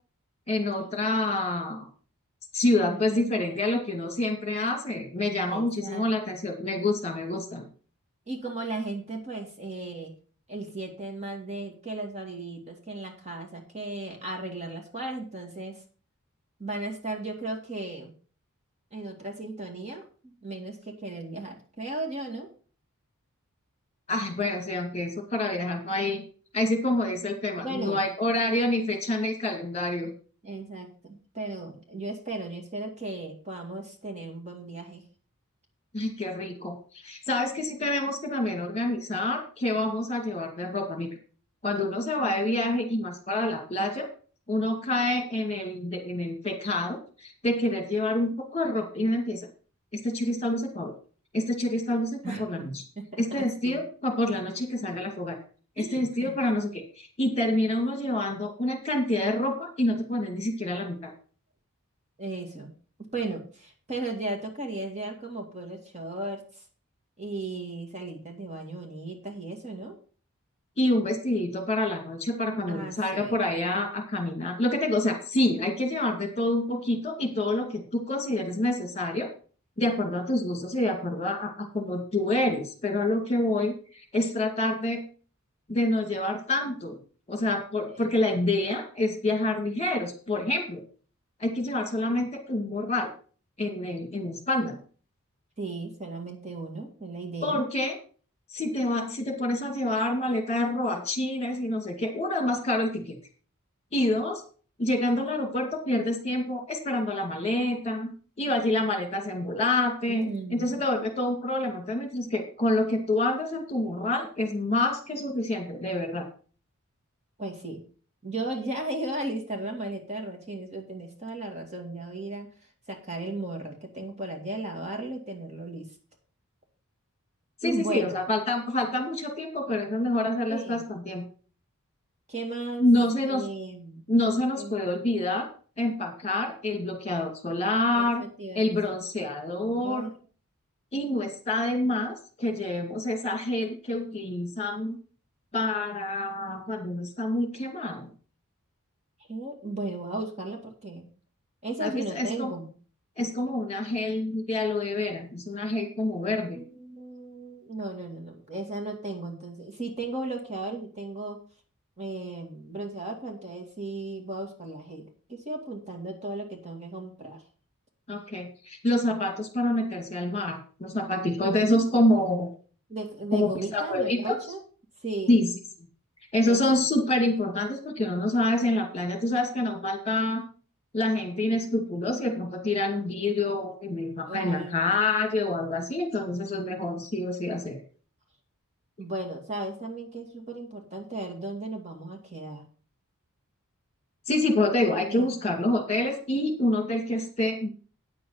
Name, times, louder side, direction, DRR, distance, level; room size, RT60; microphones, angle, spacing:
voice 1, 0.5-1.9 2.5-7.7 24.1-26.2 26.5-30.1 35.9-36.7 37.0-41.1 41.6-44.1 44.5-49.5 49.9-50.9 51.3-52.8 53.2-55.4 55.8-61.1 70.8-79.3 79.8-85.0 85.7-87.0 87.3-90.8 91.4-93.1 93.6-94.8 97.4-98.0 98.5-103.2 103.9-104.4 104.8-116.3 127.6-131.2 132.8-133.5 134.1-135.5 135.8-138.2 138.5-140.1 140.9-145.0 145.5-148.1 151.8-152.5 153.2-156.6 168.1-172.5 173.3-174.3 175.3-175.5 176.3-180.5 180.9-187.8 194.3-197.7, left 1 dB, 30° left, 4 dB, 2.2 m, -27 dB
voice 2, 2.8-3.7 5.4-6.4 8.3-10.1 10.5-15.8 16.6-18.1 18.9-22.5 27.6-28.0 30.4-35.0 52.2-52.7 53.0-53.8 55.8-56.3 62.2-62.7 63.0-66.4 67.2-70.0 72.7-73.4 87.9-88.0 95.6-97.6 110.1-110.8 117.4-117.8 118.2-122.5 122.9-125.9 127.6-128.2 130.5-130.8 132.3-132.9 133.2-134.0 134.6-134.7 137.9-138.8 139.6-140.1 149.3-151.1 151.6-152.7 156.6-161.4 162.0-167.4 171.4-172.1 172.9-174.6 175.0-175.4 176.4-176.8 184.3-184.9 189.0-192.6 195.1-195.3, right 2 dB, 30° right, 2 dB, 2.2 m, -36 dB
9.5 x 7.8 x 5.8 m, 0.40 s
head